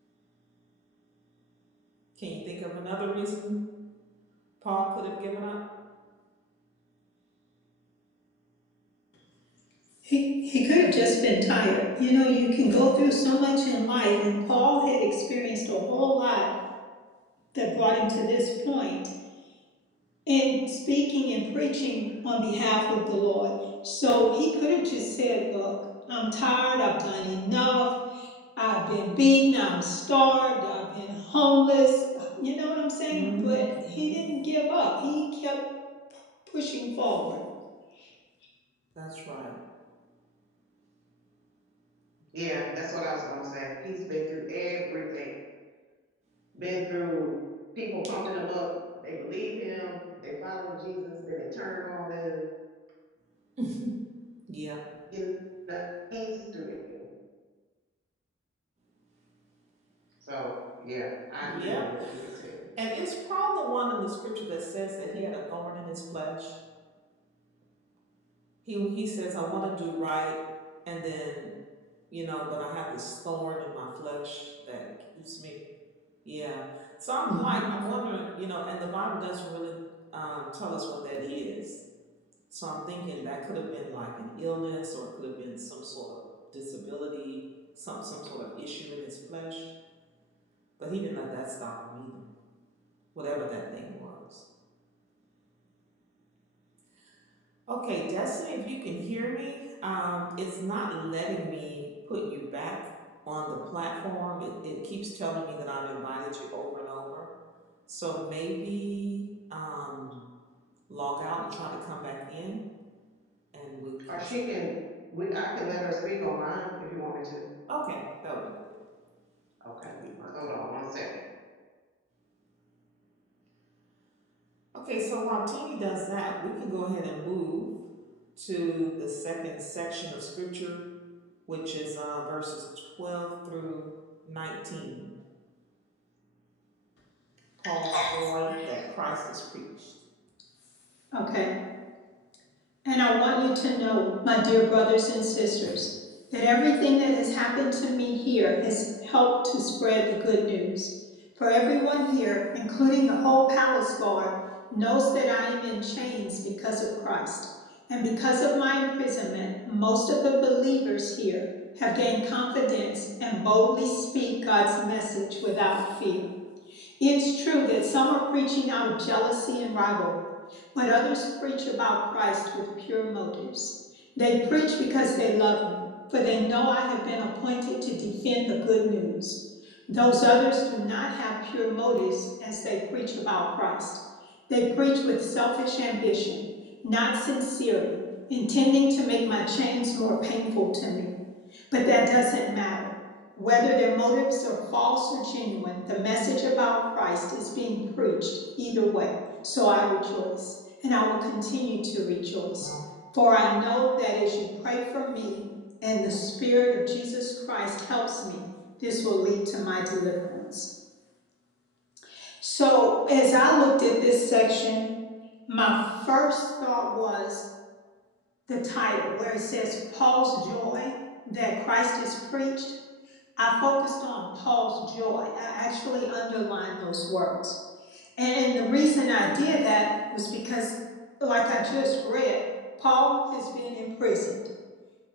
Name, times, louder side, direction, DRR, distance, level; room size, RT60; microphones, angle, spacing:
voice 1, 2.2-3.6 4.6-5.6 33.1-34.2 39.0-39.6 53.6-54.0 54.5-54.8 61.4-62.5 62.8-66.6 68.7-70.4 70.9-71.5 72.1-74.8 75.2-75.6 76.3-79.8 80.1-81.7 82.5-86.2 86.5-87.4 87.8-89.7 90.8-92.3 93.2-94.4 97.7-102.8 103.3-107.3 107.9-110.2 110.9-112.6 113.5-114.2 117.7-118.8 119.9-120.4 124.7-127.7 128.4-130.8 131.5-133.9 134.3-135.1 137.6-139.9, right 2 dB, 35° right, -2 dB, 0.4 m, -34 dB
voice 2, 10.0-16.5 17.5-19.0 20.3-23.5 23.8-25.7 26.1-33.6 34.0-35.6 36.5-37.4 77.3-77.6 137.8-138.1 141.1-141.5 142.8-145.9 146.3-150.9 151.4-154.3 154.7-157.4 157.9-161.4 161.8-166.2 166.7-170.2 170.5-173.7 174.2-179.4 179.6-183.9 184.5-186.4 186.8-188.0 188.3-191.1 191.5-192.9 193.4-198.3 198.6-199.2 199.4-200.5 200.8-202.8 203.1-205.4 205.8-208.5 208.8-210.7 212.1-214.8 215.5-217.4 218.5-220.9 221.3-222.7 223.4-227.5 227.9-230.7 231.2-232.4 232.8-234.4, left 1 dB, 60° left, -2 dB, 0.6 m, -25 dB
voice 3, 42.3-45.4 46.5-47.3 47.7-48.7 49.0-52.5 55.1-55.3 55.7-55.8 56.1-57.1 60.2-60.5 60.8-62.0 62.3-62.6 114.1-114.7 115.1-117.4 119.6-119.9 120.3-121.2, equal, 55° right, -5 dB, 0.8 m, -34 dB
2.8 x 2.3 x 3.0 m, 1.4 s
head